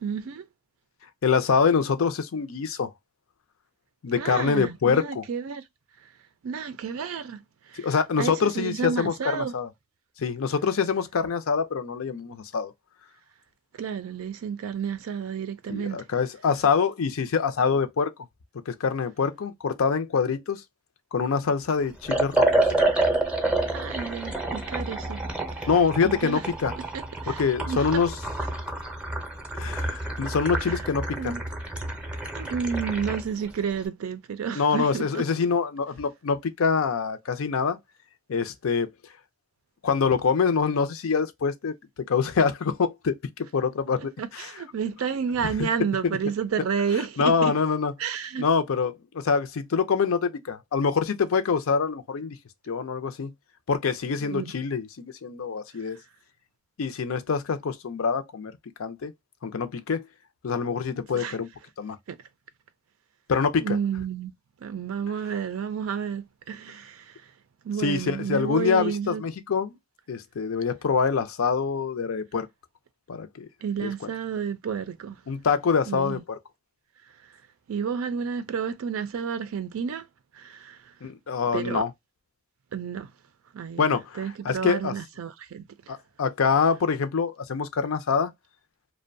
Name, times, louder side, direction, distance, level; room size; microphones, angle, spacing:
voice 1, 0.0-0.4 4.2-5.6 6.4-7.9 8.2-9.5 13.8-16.0 23.7-25.2 25.6-25.7 26.0-26.4 26.9-28.0 30.6-30.8 31.2-31.4 32.3-35.2 44.2-47.5 48.0-48.5 54.2-54.5 61.1-61.4 62.1-62.2 63.6-64.3 64.6-67.3 67.6-69.2 73.6-75.2 75.9-76.2 77.7-80.1 80.3-80.9 81.5-81.9 82.7-83.1 83.5-85.9, right 7 dB, 85° right, 0.4 m, -31 dB
voice 2, 1.2-2.9 4.0-5.2 7.8-9.7 10.2-12.7 15.7-18.1 18.7-20.6 21.1-22.5 25.7-26.7 27.3-28.1 29.5-31.3 34.6-37.8 38.3-38.9 39.8-44.5 45.4-45.7 47.2-47.9 48.4-52.4 52.7-53.3 53.7-54.9 55.2-56.0 56.8-58.5 58.8-59.1 59.4-60.0 60.4-61.5 61.8-62.0 63.3-63.7 67.8-69.8 70.1-72.5 73.1-73.5 73.8-74.1 75.3-76.2 81.0-81.9 83.8-84.9 85.9-88.3, left 5 dB, 80° left, 0.5 m, -25 dB
Liquid, 22.0-33.3, right 2 dB, 5° right, 0.5 m, -28 dB
2.5 x 2.1 x 2.5 m
head